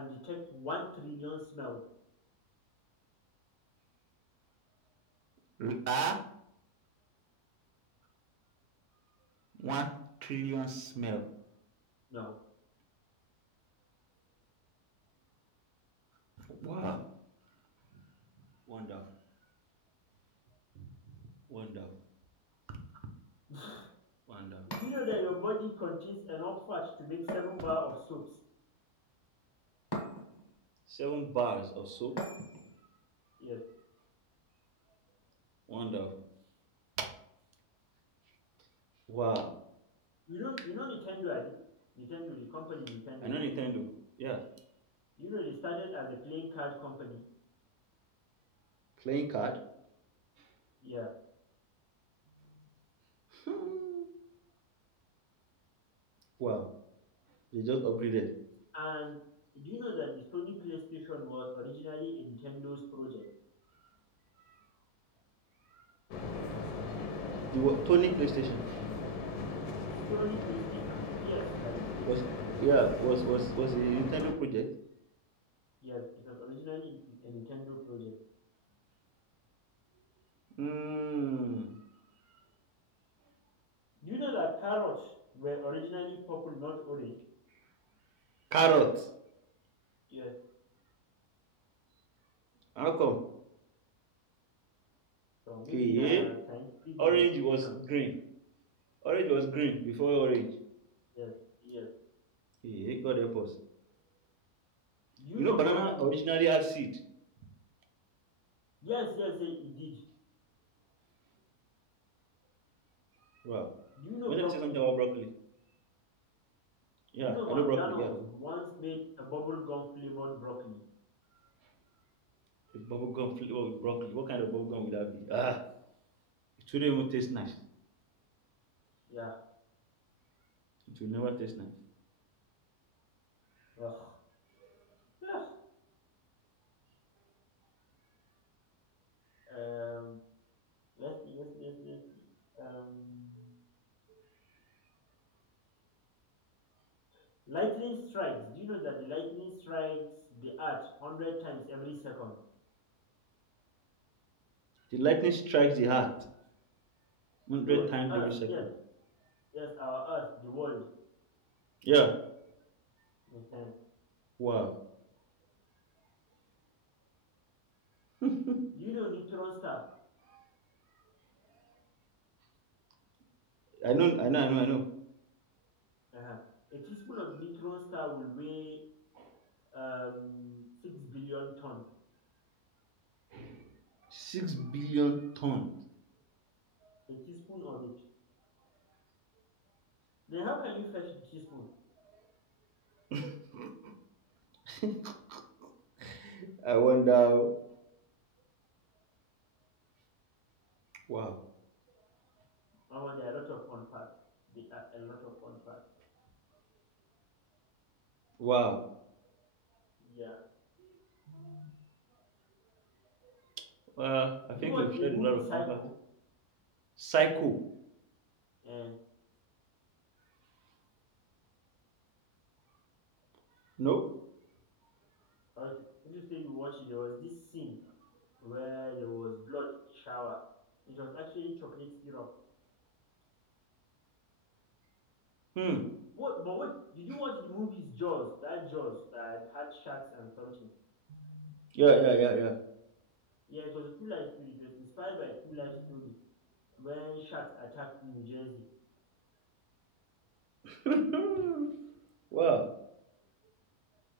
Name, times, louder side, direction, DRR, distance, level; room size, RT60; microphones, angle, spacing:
voice 1, 0.0-1.8 12.1-12.3 23.5-23.9 24.7-28.2 33.4-33.6 40.3-41.6 41.9-43.3 45.2-47.2 50.8-51.1 58.7-59.2 59.5-63.2 70.1-72.1 75.8-77.0 77.2-78.1 84.0-87.2 90.1-90.3 95.5-97.7 101.1-101.3 101.6-101.9 105.2-106.1 108.8-110.0 114.0-114.8 117.2-120.8 129.1-129.4 133.8-134.1 135.2-135.5 139.5-140.2 141.0-142.0 142.5-143.5 147.1-150.0 150.3-152.4 157.6-158.6 159.5-160.9 163.3-163.7 168.8-169.8 176.1-176.4 176.7-178.8 179.7-181.8 187.1-187.9 190.3-191.6 202.9-204.0 204.5-205.8 210.0-210.4 214.5-215.9 218.6-218.9 225.6-225.7 226.0-227.7 228.4-230.4 230.9-232.2 236.1-240.7 243.5-246.1 246.8-248.6, left 2 dB, 55° left, -2 dB, 0.9 m, -39 dB
voice 2, 5.6-6.2 9.6-9.9 10.2-11.2 16.6-17.0 18.7-19.0 21.5-21.9 24.3-24.6 30.9-32.1 35.7-36.1 37.0-37.1 39.1-39.5 43.2-43.9 44.2-44.4 49.0-49.6 53.3-54.1 56.4-56.6 57.5-58.3 67.5-68.8 72.1-72.3 72.6-74.7 80.6-81.7 88.5-89.1 92.8-93.2 95.7-96.3 97.0-98.1 99.0-100.5 102.6-103.5 105.4-106.9 113.4-113.7 114.3-115.3 117.1-118.1 122.7-125.6 126.7-127.5 131.0-131.7 154.9-156.1 157.5-158.3 161.8-162.1 163.5-163.6 164.4-164.7 168.2-168.6 173.8-174.8 183.3-183.6 184.1-185.7 193.1-193.9 194.7-195.7 196.0-197.5 201.1-201.3 208.4-208.8 211.3-211.7 214.0-215.8 217.0-217.6 223.8-224.0 235.6-235.8 241.1-241.5 241.7-242.5 245.7-245.9 250.6-251.8 252.3-252.7, right 5 dB, 70° right, 6 dB, 0.6 m, -30 dB
sound 1, 24.7-25.7 27.3-28.3 29.9-30.5 32.2-32.8, right 1 dB, 30° left, 0.4 m, -42 dB
sound 2, 66.1-74.3, left 3 dB, 85° left, 1.1 m, -38 dB
5.3 x 2.0 x 3.2 m, 0.73 s
omnidirectional pair, 1.6 m